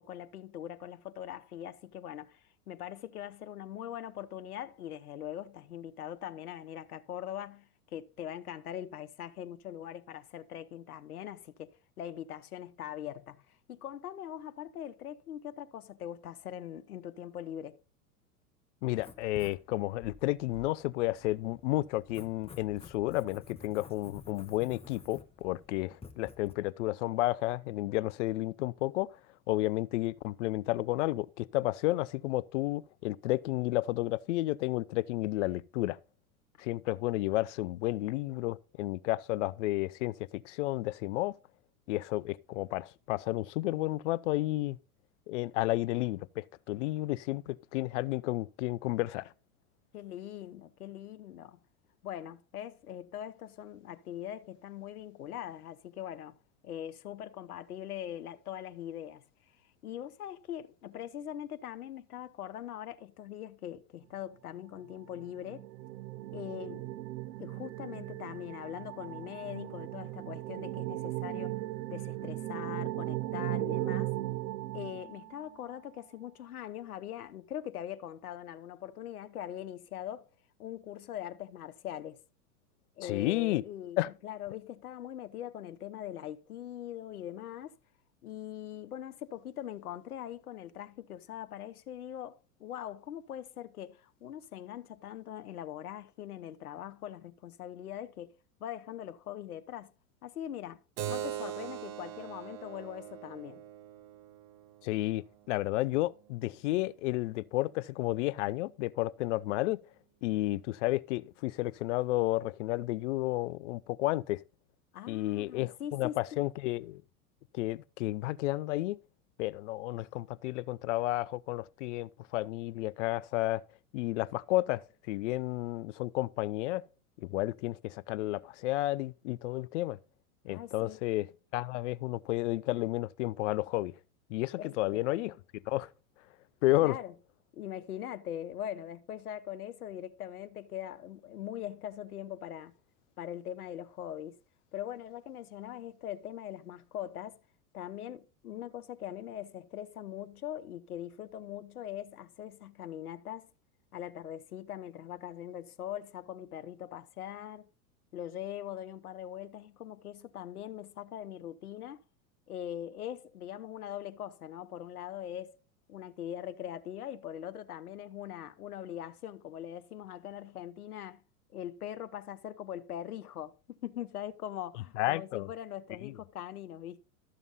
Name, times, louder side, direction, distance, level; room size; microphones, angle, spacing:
voice 1, 0.0-17.8 49.9-51.6 52.0-56.4 56.6-59.2 59.8-65.7 66.3-66.9 67.4-71.6 71.9-74.1 74.7-80.3 80.6-82.2 83.0-87.8 88.2-98.3 98.6-99.9 100.2-100.8 101.1-103.6 114.9-116.4 130.5-131.0 134.6-135.0 136.8-137.1 137.5-142.7 143.2-144.4 144.7-147.4 147.7-153.5 153.9-157.7 158.1-162.0 162.5-165.6 165.9-171.2 171.5-177.0, left 11 dB, 75° left, 0.9 m, -42 dB
voice 2, 18.8-29.1 29.5-36.0 36.6-41.4 41.9-44.8 45.3-49.3 83.0-83.6 84.0-84.1 104.8-109.8 110.2-114.4 115.1-117.0 117.5-119.0 119.4-123.6 123.9-126.8 127.2-130.0 130.4-131.3 131.5-133.9 134.3-135.4 135.7-135.9 136.6-137.0 175.0-175.5 176.0-176.1, left 18 dB, 55° left, 0.6 m, -32 dB
Writing, 18.9-26.5, left 5 dB, 15° left, 1.0 m, -52 dB
sound 1, 64.9-75.6, right 16 dB, 60° right, 0.9 m, -37 dB
Keyboard (musical), 101.0-106.1, right 11 dB, 45° right, 1.1 m, -42 dB
12.5 x 7.0 x 3.9 m
hypercardioid pair, 95°, 44 cm